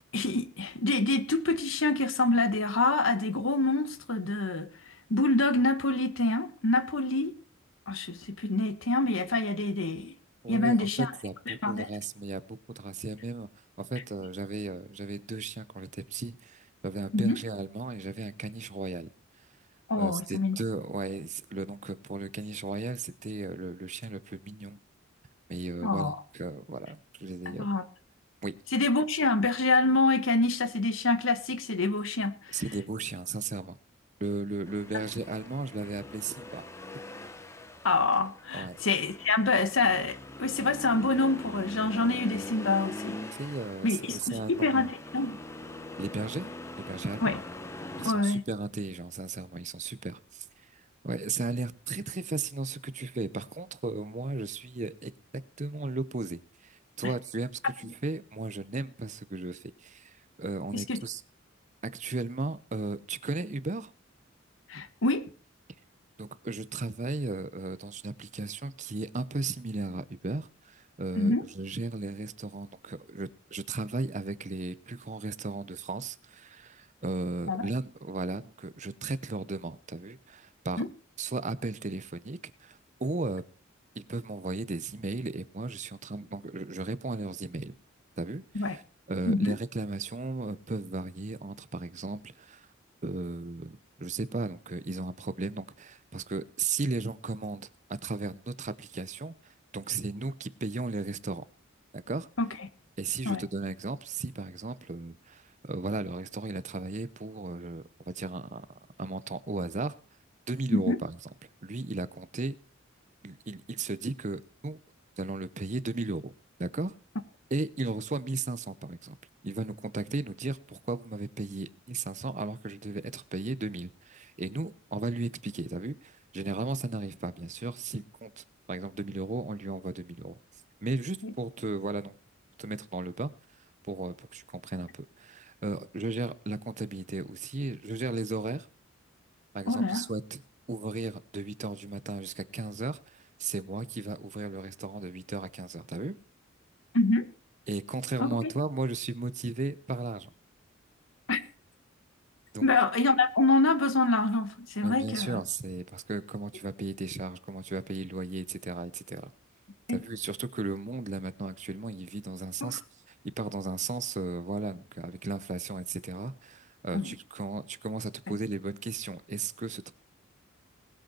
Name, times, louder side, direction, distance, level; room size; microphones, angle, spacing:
voice 1, 0.1-4.7 5.1-7.3 7.9-10.2 10.5-11.1 11.5-11.9 17.1-17.4 19.9-20.6 25.8-26.1 27.4-27.8 28.7-32.6 37.8-43.2 43.8-45.4 47.2-47.3 48.0-48.4 60.7-61.0 64.7-65.3 71.2-71.4 77.5-77.6 80.8-80.9 88.5-88.8 89.3-89.5 102.4-102.5 103.2-103.4 110.9-111.0 131.2-131.3 139.7-140.0 146.9-147.3 148.2-148.5 151.3-151.4 152.6-155.4 159.9-160.0 162.6-162.7 166.9-167.1 168.3-168.4, left 3 dB, 80° left, 1.3 m, -26 dB
voice 2, 10.4-13.5 13.8-19.1 19.9-24.8 25.5-27.7 28.4-28.6 32.5-33.8 34.2-36.7 38.5-38.8 43.3-44.9 46.0-47.4 48.0-50.5 50.7-61.2 61.8-63.9 66.2-80.8 81.2-83.5 83.9-87.7 88.2-88.8 89.1-92.7 93.0-101.4 101.9-102.3 103.0-110.0 110.5-111.2 111.6-112.6 113.2-114.8 115.2-116.3 116.6-116.9 117.5-119.2 119.4-130.4 130.8-132.1 132.6-133.3 133.9-138.7 139.5-140.4 140.7-146.2 147.7-150.3 152.5-152.7 154.8-159.3 159.9-162.8 163.4-169.9, right 3 dB, 35° right, 0.7 m, -35 dB
Accelerating revving vroom, 34.7-48.1, left 1 dB, 15° left, 0.9 m, -43 dB
19.5 x 7.9 x 4.3 m
head